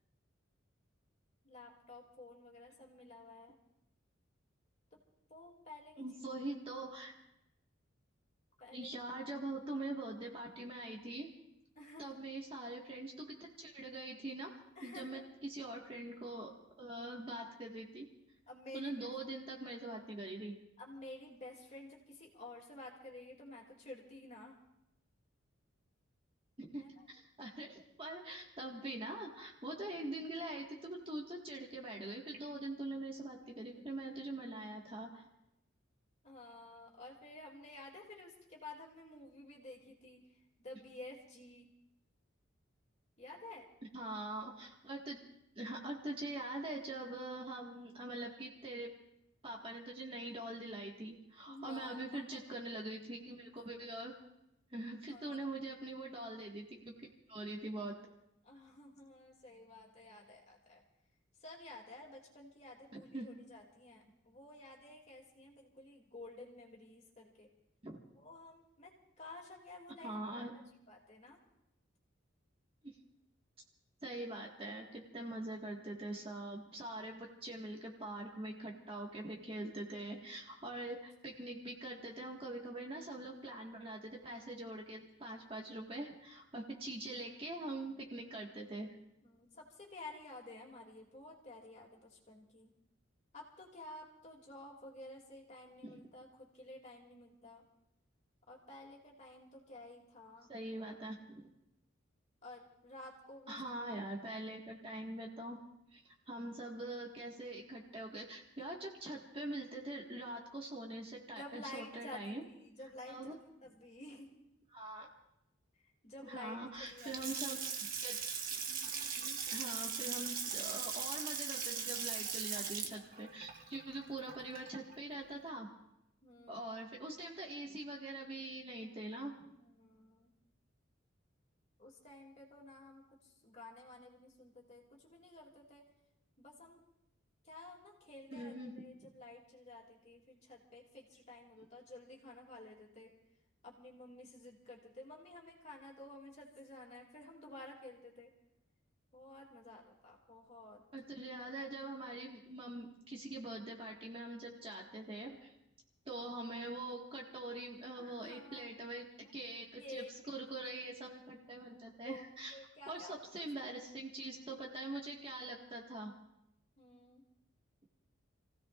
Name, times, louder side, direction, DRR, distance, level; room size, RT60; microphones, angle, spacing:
voice 1, 1.4-3.6 5.3-6.0 8.6-8.9 11.7-12.1 14.8-15.2 16.8-16.9 17.3-17.5 18.5-19.1 20.8-24.5 26.8-27.1 36.2-41.7 43.2-43.6 51.5-52.4 55.1-55.4 58.4-60.8 61.4-67.5 68.1-70.6 70.9-71.4 89.2-92.7 93.3-97.6 98.5-100.5 102.4-103.6 111.4-114.4 115.7-117.2 126.2-126.7 129.6-130.3 131.8-135.8 136.4-136.8 137.4-143.1 143.6-148.3 149.1-150.8 157.9-158.9 159.8-160.3 162.0-163.7 166.8-167.2, left 2 dB, 35° left, -1 dB, 2.7 m, -52 dB
voice 2, 6.0-7.1 8.7-11.3 12.0-14.5 14.8-18.1 18.7-20.6 26.6-35.3 43.9-45.2 45.6-48.9 49.4-54.1 54.7-56.9 57.3-58.0 63.1-63.3 67.8-68.0 70.0-70.5 72.8-72.9 74.0-89.0 95.8-96.0 100.5-101.4 103.5-105.6 105.9-112.4 113.1-113.4 114.7-115.1 116.2-118.2 118.5-125.7 126.5-129.5 138.3-138.7 139.0-139.1 150.9-155.5 156.1-159.1 159.3-162.6 162.9-166.1, right 2 dB, 25° right, -1 dB, 1.8 m, -44 dB
Water tap faucet / Sink (filling or washing) / Splash splatter, 116.9-124.9, right 6 dB, 45° right, 1.3 m, -40 dB
29.5 x 16.0 x 2.6 m, 0.83 s
head